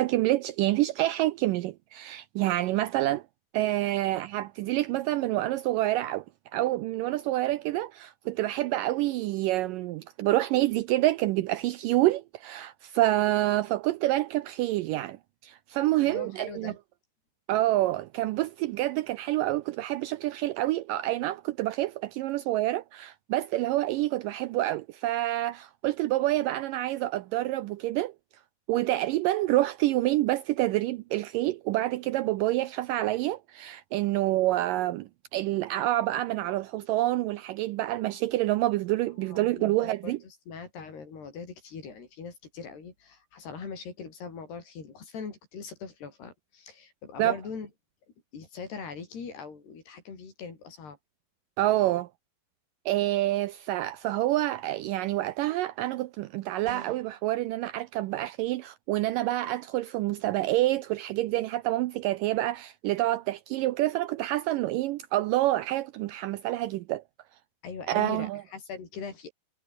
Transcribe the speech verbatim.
ما كملتش، يعني مفيش اي حاجه كملت. يعني مثلا أه هبتدي لك مثلا من وانا صغيره قوي، او من وانا صغيره كده كنت بحب قوي. آم، كنت بروح نادي كده كان بيبقى فيه خيول. ف... فكنت بركب خيل يعني. فالمهم اه، حلو ده. اه كان بصي بجد كان حلو قوي، كنت بحب شكل الخيل قوي. اه اي نعم كنت بخاف اكيد وانا صغيره، بس اللي هو ايه كنت بحبه قوي. فقلت لبابايا بقى ان انا عايزه اتدرب وكده. وتقريبا رحت يومين بس تدريب الخيل، وبعد كده بابايا خاف عليا انه آم، ال- اقع بقى من على الحصان والحاجات بقى المشاكل اللي هما بيفضلوا اه، بيفضلوا يقولوها انا دي. برضو سمعت عن المواضيع دي كتير، يعني في ناس كتير قوي حصل لها مشاكل بسبب موضوع الخيل، وخاصة ان انت كنت لسه طفلة، فبيبقى بالظبط. برضو إن يتسيطر عليكي او يتحكم فيكي كان بيبقى صعب. اه آه، ف- فهو يعني وقتها انا كنت متعلقه قوي بحوار ان انا اركب بقى خيل، وان انا بقى ادخل في المسابقات والحاجات دي. يعني حتى مامتي كانت هي بقى اللي تقعد تحكي لي وكده، فانا كنت حاسه انه ايه الله، حاجه كنت متحمسه لها جدا. ايوه، انا كده انا آه حاسة ان كده في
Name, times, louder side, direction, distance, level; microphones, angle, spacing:
voice 1, 0.0-3.2 3.5-6.2 6.5-15.2 15.4-16.7 17.5-28.1 28.7-40.2 47.2-47.3 51.6-52.1 52.9-67.0 67.9-68.4, right 16 dB, 85° right, 1.9 m, -27 dB
voice 2, 16.0-16.8 39.2-47.7 48.3-51.0 67.6-69.3, left 5 dB, 85° left, 7.7 m, -41 dB
sound 1, 56.6-57.2, right 4 dB, 65° right, 8.8 m, -45 dB
omnidirectional pair, 4.6 m